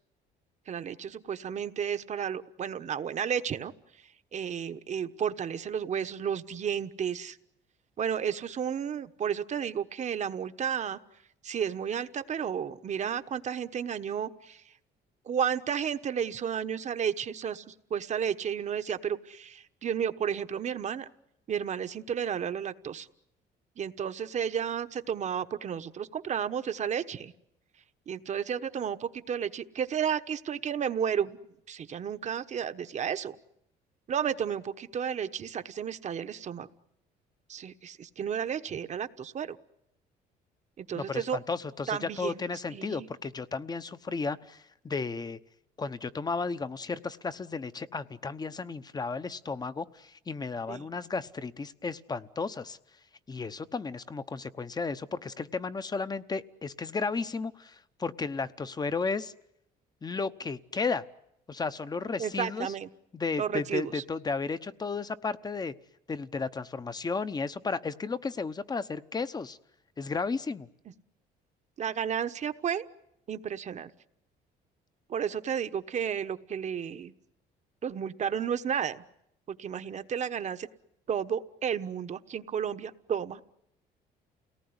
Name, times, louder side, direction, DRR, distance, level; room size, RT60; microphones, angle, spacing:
voice 1, 0.7-3.7 4.3-7.4 8.0-11.0 11.4-14.6 15.3-21.1 21.5-23.1 23.8-27.3 28.1-31.4 31.7-33.3 34.1-36.7 37.5-39.6 40.8-41.4 41.9-42.3 42.7-43.1 50.7-50.8 62.2-62.9 63.4-64.0 71.8-72.8 73.3-73.9 75.1-77.1 77.8-79.0 79.5-80.7 81.1-83.4, right 8 dB, 45° right, 10 dB, 1.2 m, -32 dB
voice 2, 40.9-45.4 45.8-52.8 53.3-59.3 60.0-61.0 61.5-62.7 63.1-65.7 66.1-69.6 70.0-70.7, left 4 dB, 25° left, 13 dB, 1.0 m, -34 dB
29.0 x 18.5 x 9.7 m, 0.81 s
cardioid pair, 110°, 17 cm